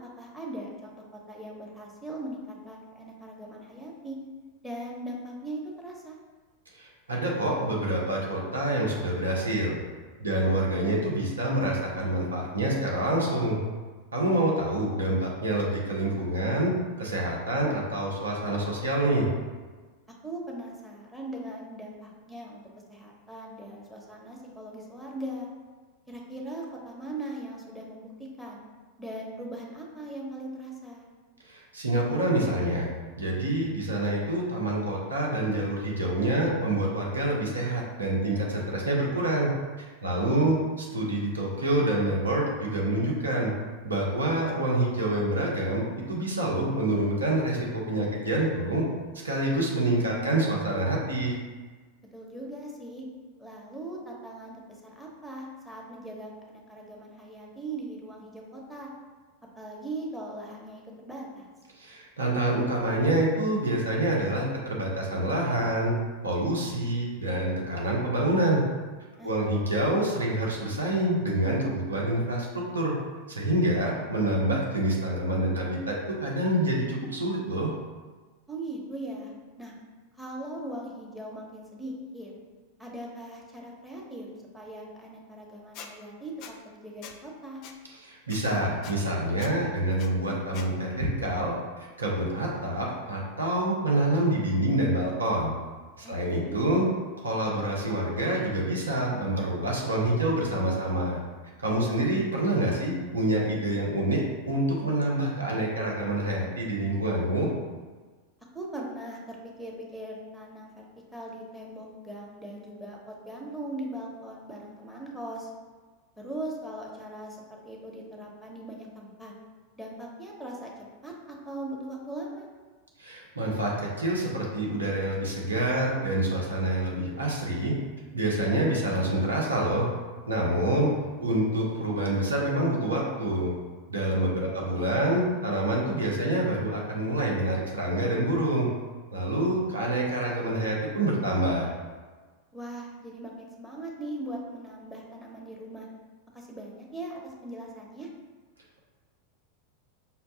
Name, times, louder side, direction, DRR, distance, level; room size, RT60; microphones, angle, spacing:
voice 1, 0.0-4.2 4.6-6.2 10.3-10.6 20.2-22.6 22.9-25.5 26.1-28.1 28.4-28.6 29.0-31.0 40.1-40.4 52.1-53.0 53.4-58.9 59.6-61.5 69.2-69.5 78.5-79.3 79.6-79.7 80.1-82.3 82.8-84.3 84.5-87.6 96.0-96.6 101.8-102.1 108.5-110.7 111.1-115.5 116.2-119.3 119.8-122.5 134.2-134.7 142.5-145.9 146.3-148.1, right 1 dB, ahead, -2 dB, 0.9 m, -40 dB
voice 2, 6.7-9.8 10.2-13.6 14.1-16.7 17.0-19.3 31.4-32.9 33.2-39.5 39.8-43.5 43.8-48.8 49.2-51.4 61.8-65.9 66.2-68.6 69.2-72.9 73.3-77.7 88.0-95.5 96.0-96.9 97.2-101.2 101.6-107.5 123.0-127.7 128.1-129.9 130.3-130.9 131.2-133.5 133.9-138.7 139.1-141.7, right 1 dB, 90° right, -2 dB, 0.8 m, -27 dB
Squeak, 85.7-85.9 86.4-86.5 87.0-87.2 87.6-87.7 88.3-88.4 88.8-88.9 89.4-89.5 90.0-90.1 90.5-90.7, left 7 dB, 50° left, 0.4 m, -43 dB
5.4 x 2.2 x 2.8 m, 1.4 s
hypercardioid pair, 95°, 0 cm